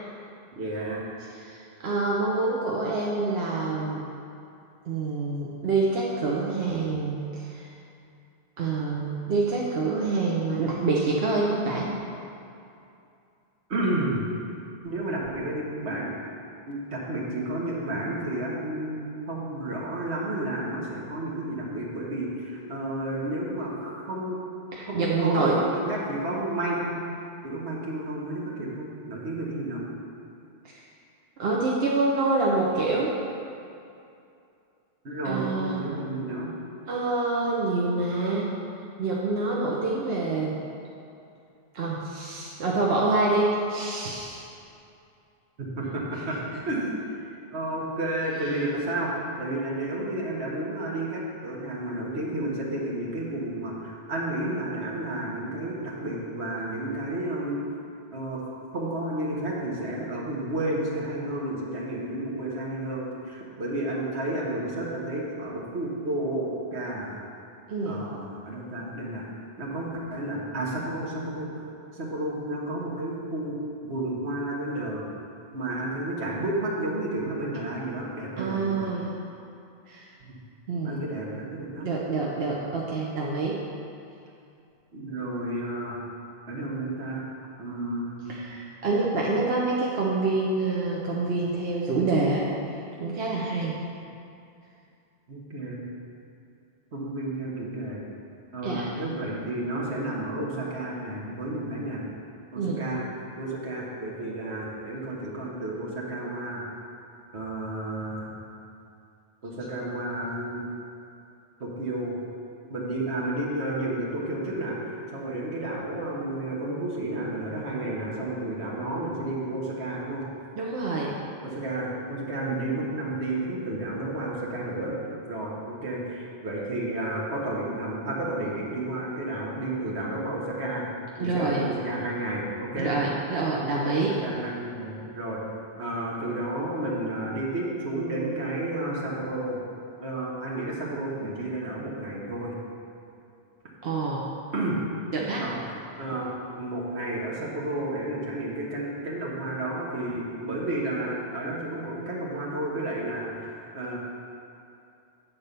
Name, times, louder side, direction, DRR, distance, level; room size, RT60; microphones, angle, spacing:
voice 1, 0.5-1.0 13.7-14.2 14.8-16.1 16.7-24.4 24.9-26.9 27.4-29.8 35.0-36.5 45.6-46.4 46.7-47.0 47.5-49.1 49.4-57.6 58.1-58.4 58.7-67.2 67.9-69.3 69.6-71.5 71.9-73.6 73.8-75.1 75.5-78.9 80.2-80.4 80.8-81.9 84.9-86.0 86.5-87.2 87.6-88.4 95.3-95.8 96.9-98.0 98.5-102.0 102.5-103.0 103.4-106.6 107.3-108.3 109.4-110.6 111.6-112.2 112.7-120.3 121.4-124.9 125.3-130.9 131.2-132.9 133.8-135.4 135.8-139.6 140.0-142.5 144.5-144.8 145.3-145.6 146.0-146.3 146.6-154.0, right 1 dB, 90° right, -4 dB, 1.7 m, -31 dB
voice 2, 1.4-4.0 4.8-7.7 8.6-11.9 24.8-25.6 30.6-30.8 31.4-33.2 35.2-35.8 36.9-38.5 39.0-40.6 41.7-44.4 67.7-68.0 78.4-79.1 79.9-80.1 80.7-81.1 81.8-83.6 88.3-92.5 93.0-93.8 98.6-98.9 102.6-102.8 120.6-121.2 131.2-131.6 132.8-134.2 143.8-144.3 145.1-145.4, right 3 dB, 70° right, -4 dB, 1.1 m, -26 dB
8.7 x 4.3 x 6.6 m, 2.6 s
omnidirectional pair, 1.1 m